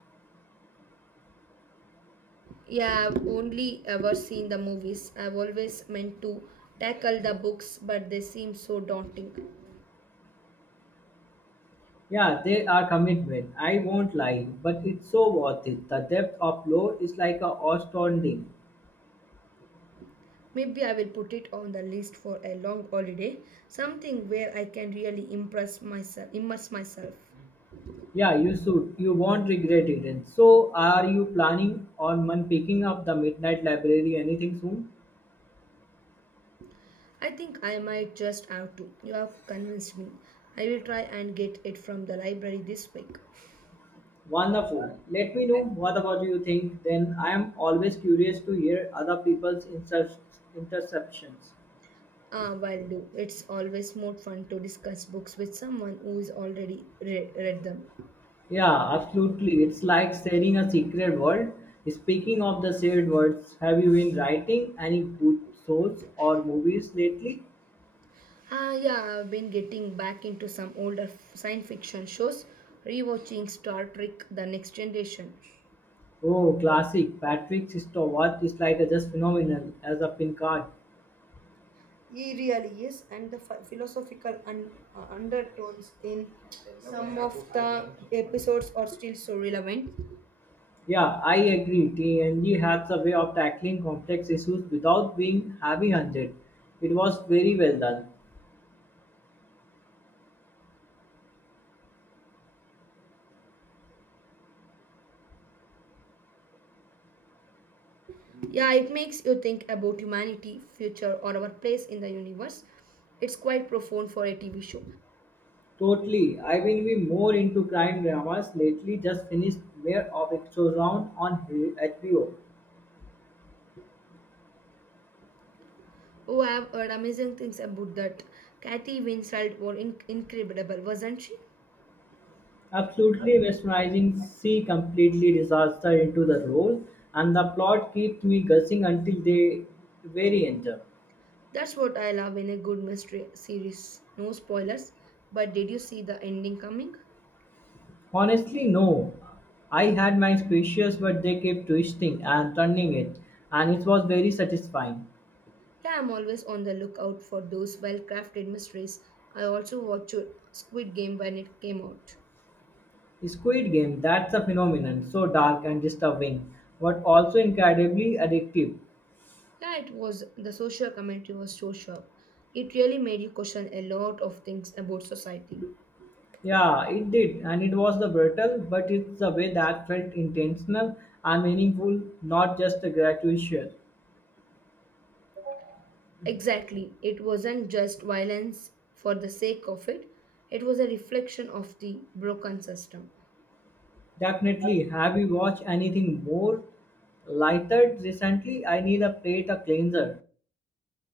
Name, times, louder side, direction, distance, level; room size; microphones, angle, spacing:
voice 1, 2.7-6.5 6.8-9.8 20.0-20.1 20.5-28.1 36.6-36.7 37.2-43.5 44.7-44.9 45.5-45.6 52.3-58.1 66.2-66.3 68.2-75.6 76.6-76.8 82.1-90.1 108.3-112.8 113.2-115.0 126.3-131.4 133.2-133.3 141.5-144.9 145.3-147.0 155.8-159.0 159.3-162.2 166.9-167.0 169.6-172.0 172.5-175.7 176.0-176.1 185.4-185.8 186.3-188.7 189.0-190.1 190.5-193.1 194.6-194.7, right 6 dB, 45° right, 0.6 m, -32 dB
voice 2, 12.1-18.5 28.1-34.9 44.3-50.1 50.5-51.3 58.5-61.5 61.9-65.4 65.7-67.4 76.2-80.7 90.9-96.3 96.8-98.0 115.8-122.3 132.7-136.8 137.1-139.7 140.0-140.8 148.1-149.3 149.7-153.2 153.5-155.0 163.2-166.4 166.8-168.8 175.6-175.7 176.4-180.9 181.2-183.7 194.2-196.6 197.3-200.2, equal, 10° left, 0.4 m, -24 dB
4.1 x 2.5 x 3.5 m
cardioid pair, 90°, 20 cm